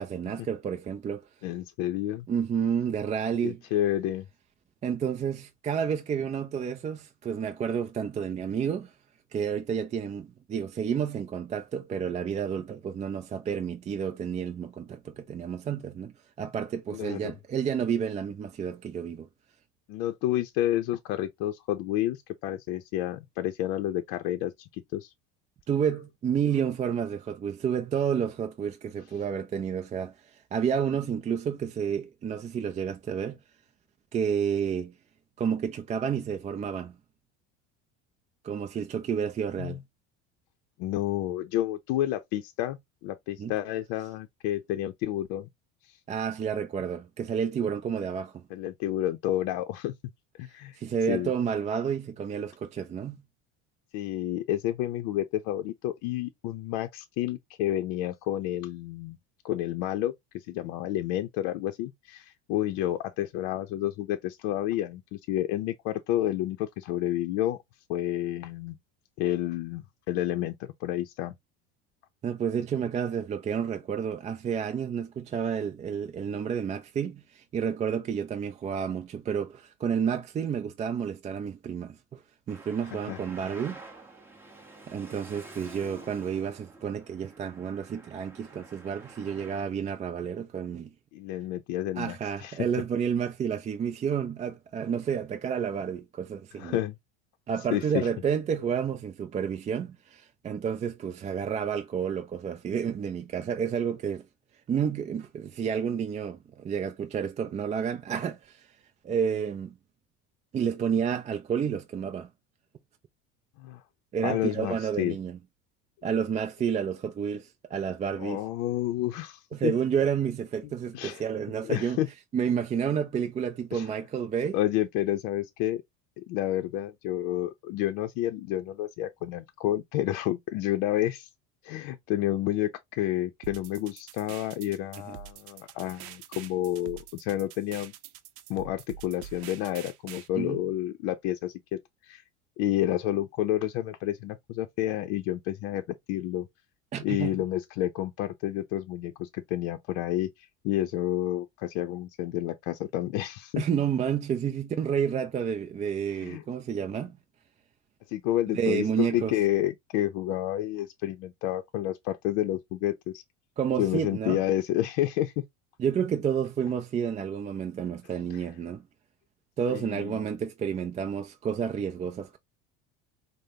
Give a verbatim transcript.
de NASCAR, por ejemplo. ¿En serio? Ujú, de Qué rally. chévere. Entonces, cada vez que veo un auto de esos, pues me acuerdo tanto de mi amigo, que ahorita ya tienen, digo, seguimos en contacto, pero la vida adulta pues no nos ha permitido tener el mismo contacto que teníamos antes, ¿no? Aparte, pues él ya, Claro. él ya no vive en la misma ciudad que yo vivo. ¿No tuviste esos carritos Hot Wheels que parecía, parecían a los de carreras chiquitos? Tuve mil y un formas de Hot Wheels, tuve todos los Hot Wheels que se pudo haber tenido, o sea, había unos incluso que se, no sé si los llegaste a ver, que como que chocaban y se deformaban, como si el choque hubiera sido real. No, yo tuve la pista, la Ujú. pista esa que tenía un tiburón, Ah, sí la recuerdo, que salía el tiburón como de abajo. el tiburón todo bravo. Sí, se veía todo Sí, malvado y se comía los coches, ¿no? sí, ese fue mi juguete favorito y un Max Steel que venía con el, con el malo que se llamaba Elementor, algo así. Uy, yo atesoraba esos dos juguetes todavía. Inclusive en mi cuarto el único que sobrevivió fue el, el Elementor, por ahí está. No, pues de hecho me acabas de desbloquear un recuerdo. Hace años no escuchaba el, el, el nombre de Max Steel y recuerdo que yo también jugaba mucho, pero con el Max Steel me gustaba molestar a mis primas. Mis primas jugaban con Barbie, entonces pues yo cuando iba se supone que ya estaban jugando así tranquis con sus Barbies y yo llegaba bien arrabalero con mi... Y les metías el Max Ajá, él les Steel. ponía el Max Steel así, misión, a- a- no sé, atacar a la Barbie, cosas así, ¿no? Sí, Aparte de sí. repente jugábamos sin supervisión, entonces pues agarraba alcohol o cosas así de, de mi casa. Es algo que nunca, si algún niño llega a escuchar esto, no lo hagan. Eh, y les ponía alcohol y los quemaba. A Era los Max pirómano de Steel. niño. A los Max Steel, a los Hot Wheels, a las Barbies. Oh. Según yo eran mis efectos especiales, ¿no? O sea, yo me imaginaba una película tipo Michael Bay. Oye, pero ¿sabes qué? La verdad, yo, yo no hacía, yo no lo hacía con alcohol, pero yo una vez tenía un muñeco que, que no me gustaba y era ah, como, o sea, no tenía como articulación de nada, era como Ujú. solo la pieza así quieta. Y era solo un color, o sea, me parecía una cosa fea y yo empecé a derretirlo y lo mezclé con partes de otros muñecos que tenía por ahí y eso casi hago un incendio en la casa también. No manches, hiciste un rey rata de, de, ¿cómo se llama? Así como el de Toy De Story muñecos. que, que jugaba y experimentaba con las partes de los juguetes. Como Yo me Sid, ¿no? sentía ese. Yo creo que todos fuimos Sid en algún momento de nuestra niñez, ¿no? Todos en algún Sí, momento experimentamos cosas riesgosas.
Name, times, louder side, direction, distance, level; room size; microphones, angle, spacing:
voice 1, 0.0-1.3 2.3-3.6 4.8-8.9 9.3-19.3 25.7-33.4 34.1-34.9 35.4-37.0 38.4-39.8 43.4-43.5 46.1-48.4 50.8-53.2 72.2-82.2 82.5-83.8 84.9-90.9 92.0-96.8 97.5-104.2 104.7-108.7 109.0-109.7 110.5-112.3 114.1-115.4 116.0-118.4 119.5-122.0 122.3-124.6 135.1-135.2 140.3-140.6 146.9-147.3 153.6-157.2 158.5-159.3 163.6-164.4 165.8-168.8 169.6-172.4, right 7 dB, 20° right, 0.4 m, -30 dB
voice 2, 1.4-2.3 3.4-4.2 16.9-17.3 19.9-24.5 24.9-25.1 39.6-39.8 40.8-45.5 48.5-49.9 50.4-50.8 51.1-51.3 53.9-59.2 59.4-67.6 67.9-68.8 69.2-70.6 70.8-71.3 83.1-83.2 91.1-92.6 96.5-96.9 97.7-98.1 113.6-113.8 114.2-115.2 118.2-119.7 120.9-121.2 121.6-122.1 123.7-123.9 124.5-125.8 126.2-131.3 131.6-137.9 138.5-142.2 142.6-145.8 146.1-146.5 147.0-153.6 156.1-156.4 158.1-163.2 163.8-165.3 169.7-170.2, left 13 dB, 70° left, 0.6 m, -30 dB
Traffic noise roadway noise, 82.5-89.6, right 2 dB, 5° right, 1.0 m, -49 dB
sound 1, 133.4-140.3, right 11 dB, 80° right, 0.6 m, -46 dB
5.0 x 2.1 x 2.7 m
supercardioid pair, 110°, 32 cm